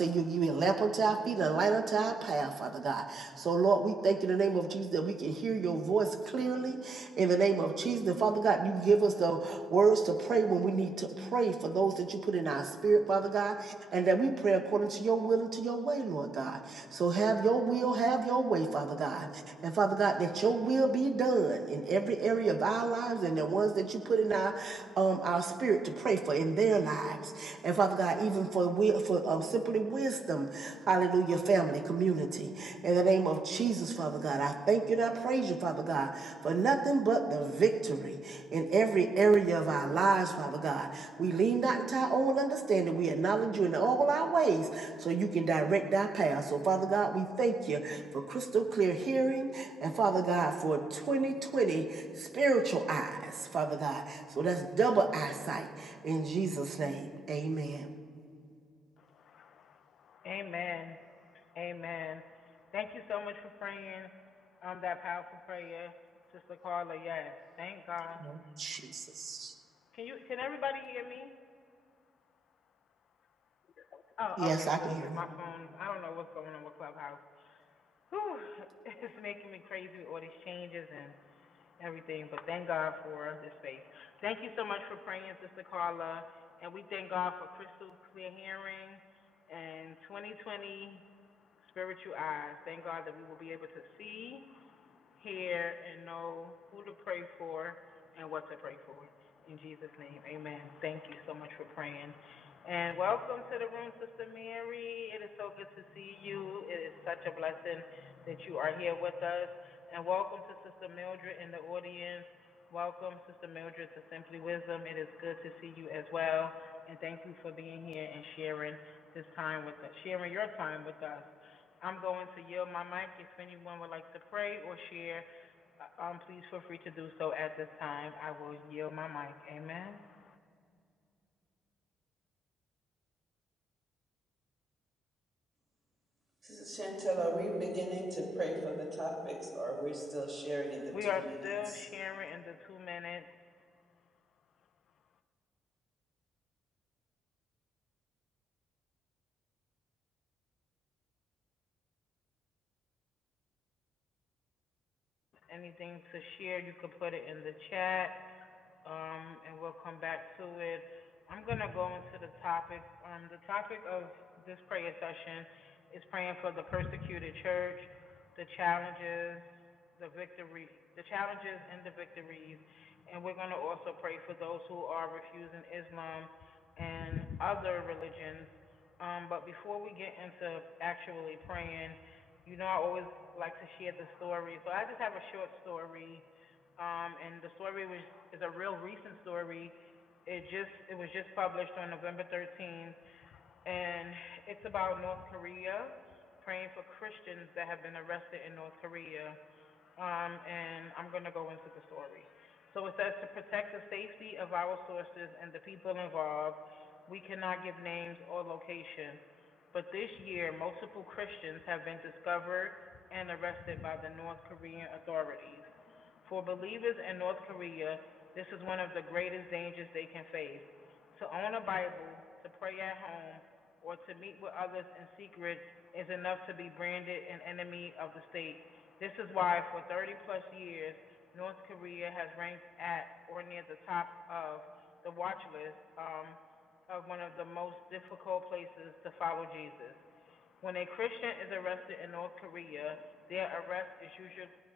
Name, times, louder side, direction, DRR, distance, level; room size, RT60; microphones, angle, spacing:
voice 1, 0.0-57.9 68.2-69.5 74.4-75.2, right 4 dB, 55° right, 5 dB, 1.0 m, -29 dB
voice 2, 59.0-64.1 64.6-65.9 66.3-68.7 69.9-71.3 73.8-77.7 78.1-89.0 89.5-91.0 91.6-130.4 140.9-143.3 155.5-158.5 158.8-169.4 170.0-178.5 179.0-183.1 183.3-222.2 222.6-223.4 223.8-234.7 235.0-236.4 236.9-244.6, left 7 dB, 65° left, 8 dB, 0.5 m, -41 dB
voice 3, 136.4-141.3 141.7-141.8, right 1 dB, 35° right, -1 dB, 2.9 m, -37 dB
19.0 x 18.0 x 2.5 m, 2.5 s
cardioid pair, 90°, 0 cm